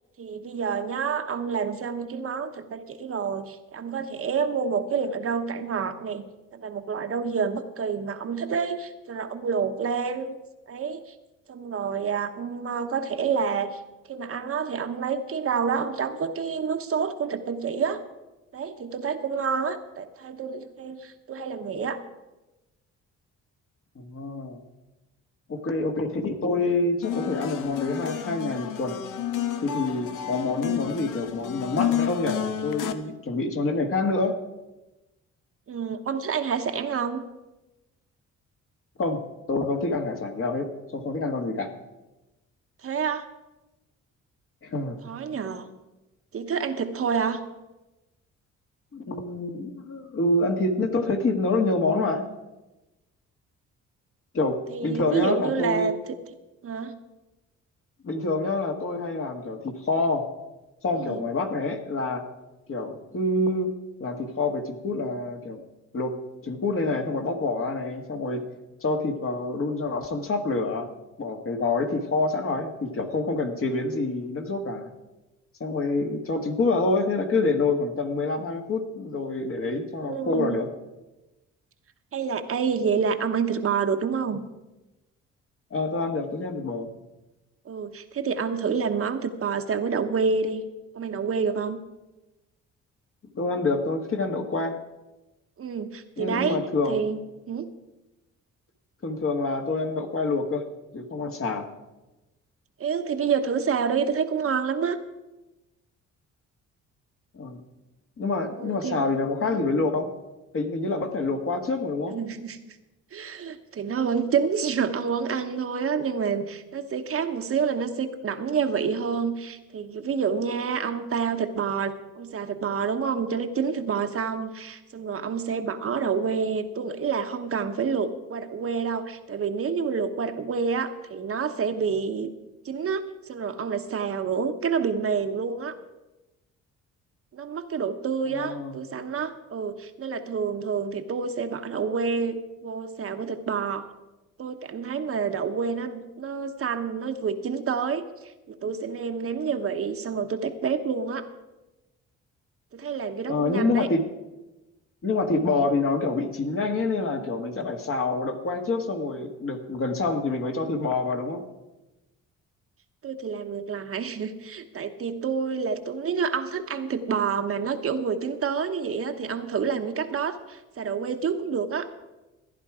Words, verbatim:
Thì bây giờ nhá, ông làm xong cái món thịt ba chỉ rồi, thì ông có thể mua một cái loại rau cải ngọt này, hoặc là một loại rau dền bất kỳ mà ông thích ấy, xong rồi ông luộc lên, đấy, xong rồi à, ông à, có thể là khi mà ăn á, thì ông lấy cái rau đó ông chấm với cái nước sốt của thịt ba chỉ á, đấy, thì tôi thấy cũng ngon á, tại thay tôi hay tôi hay làm vậy á. À, ok ok, thế thì tôi chắc có thể ăn được món đấy hai hai ngày một tuần. Thì thì có món món gì kiểu món món mặn hay không nhỉ? Để tôi chuẩn bị cho những ngày khác nữa. Ừ, ông thích ăn hải sản không? Không, tôi không thích ăn hải sản gì đâu hết, tôi không thích ăn con gì cả. Thế á, khó nhờ. Chỉ thích ăn thịt thôi à? Ừ, ăn thịt nhưng tôi thấy thịt nấu được nhiều món mà. Kiểu bình Thì thường ví nhá dụ là như tôi là thịt, thịt hả? bình thường nhá là tôi hay làm kiểu thịt kho. Kho kiểu Ừ, ngoài Bắc này ấy, là kiểu cứ làm thịt kho về trứng cút, là kiểu luộc trứng cút lên này, xong rồi bóc vỏ ra này, xong rồi cho thịt vào đun cho nó xâm sắp lửa, bỏ cái gói thịt kho sẵn rồi ấy, thì kiểu không không cần chế biến gì nước sốt cả, xong rồi cho trứng cút vào thôi, thế là cứ để nồi khoảng tầm mười lăm hai mươi phút rồi để đấy cho nó khô là ừ. được. Hay là ai vậy là ông ăn thịt bò được đúng không? Ờ, tôi ăn được, tôi thích ăn thịt bò. Ừ, thế thì ông thử làm món thịt bò xào với đậu que đi. Ông ăn đậu que được không? Tôi ăn được, tôi thích ăn đậu que. Ừ, thì nhưng nhưng mà đấy, thì thường ừ. thường thường là tôi ăn đậu que luộc cơ, chứ không ăn xào. Yếu thì bây giờ thử xào đi, tôi thấy cũng ngon lắm á. Ờ. nhưng mà nhưng Ừ, mà thì xào thì nó có khác gì với luộc không? Hình, hình như là vẫn phải luộc qua trước mà đúng không? thì nó vẫn chín rồi ông vẫn ăn thôi á, nhưng mà nó sẽ khác một xíu là nó sẽ đậm gia vị hơn. Thì ví dụ nha, ông tao thịt bò, ông xào thịt bò đúng không, cho nó chín thịt bò xong xong rồi ông sẽ bỏ đậu que. Tôi nghĩ là không cần phải luộc qua đậu que đâu, tại vì nếu như mà luộc qua đậu que á thì nó sẽ bị chín á, xong rồi ông lại xào nữa cái nó bị mềm luôn á, nó mất cái độ tươi á, Ờ. tươi xanh á. Ừ, nên là thường thường thì tôi sẽ bỏ đậu que vô xào với thịt bò. Tôi cảm thấy mà đậu que nó nó xanh, nó vừa chín tới thì tôi sẽ nêm nếm gia vị xong rồi tôi tắt bếp luôn á. Tôi thấy làm cái đó Ờ, cũng nhưng, nhanh nhưng mà đấy. thịt nhưng mà thịt bò thì nó kiểu bị chín nhanh ấy, nên là kiểu mình sẽ phải xào đậu que trước, xong rồi được gần xong thì mình mới cho thịt bò vào đúng không? Tôi thì làm ngược lại. Tại vì tôi là tôi, nếu như ông thích ăn thịt bò mà nó kiểu vừa chín tới như vậy á thì ông thử làm cái cách đó, xào đậu que trước cũng được á.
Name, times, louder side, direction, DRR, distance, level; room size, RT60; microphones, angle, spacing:
voice 1, 0.2-6.2 6.5-10.4 10.7-11.1 11.5-13.8 14.1-18.0 18.5-22.0 35.7-37.2 42.8-43.3 45.0-45.7 46.3-47.4 54.7-55.9 56.6-56.9 61.0-61.2 80.0-80.6 82.1-84.4 87.6-90.6 90.9-91.8 95.6-96.6 96.9-97.2 97.5-97.7 102.8-105.0 108.6-109.0 109.4-109.6 112.1-112.8 113.1-132.3 132.6-135.8 137.3-142.4 142.6-143.9 144.4-151.3 152.7-153.9 163.0-171.9, right 6 dB, 50° right, 7 dB, 1.0 m, -28 dB
voice 2, 24.0-24.6 25.5-29.0 29.6-34.4 39.0-39.2 39.5-41.7 44.6-45.0 48.9-52.2 54.3-55.9 58.0-60.3 60.8-62.2 62.7-63.7 64.0-65.6 65.9-66.1 66.4-68.4 68.8-70.9 71.2-74.9 75.6-80.7 85.7-86.9 93.3-94.8 96.2-97.0 99.0-100.6 100.9-101.7 107.3-107.6 108.2-110.1 110.5-112.1 138.3-138.8 153.3-154.0 155.0-161.4, left 3 dB, 45° left, 4 dB, 1.8 m, -27 dB
sound 1, 27.0-32.9, left 10 dB, 85° left, 0.9 m, -30 dB
14.5 x 10.5 x 4.9 m, 1.0 s
cardioid pair, 90°, 30 cm